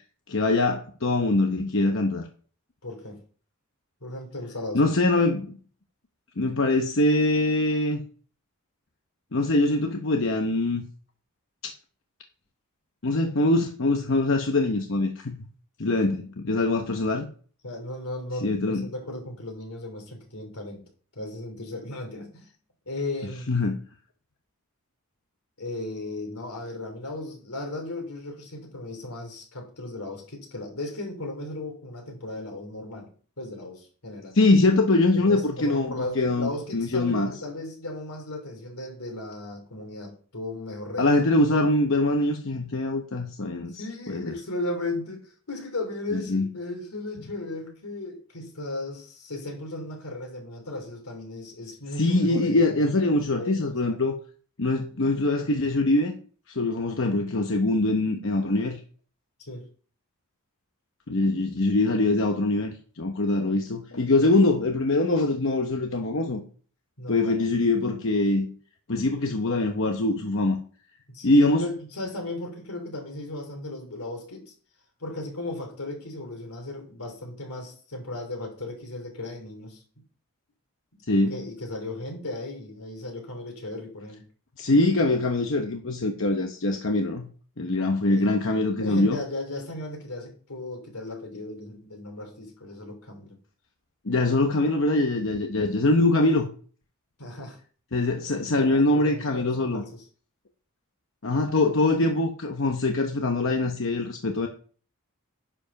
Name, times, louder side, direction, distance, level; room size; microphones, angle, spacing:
voice 1, 0.3-2.2 4.7-5.6 6.4-8.0 9.3-10.8 13.0-15.4 15.8-17.3 18.4-18.9 23.5-23.8 34.3-37.3 41.0-44.3 46.1-46.5 52.0-54.2 54.6-56.1 56.5-58.8 61.1-66.4 67.1-68.5 68.9-70.6 71.2-71.6 81.1-81.4 84.6-87.3 87.6-89.2 94.0-96.5 97.9-99.8 101.2-104.5, left 2 dB, 60° left, 0.9 m, -23 dB
voice 2, 2.8-3.2 4.0-4.8 15.9-16.2 17.6-20.8 21.1-22.5 22.8-23.6 25.6-33.1 33.4-34.4 35.1-41.1 43.7-53.0 53.3-54.0 59.4-59.7 67.0-67.5 71.1-74.5 75.0-79.8 81.0-81.1 81.3-84.2 88.0-93.4 97.2-97.6 98.3-100.0, left 2 dB, 85° left, 3.2 m, -36 dB
10.0 x 5.0 x 5.8 m
head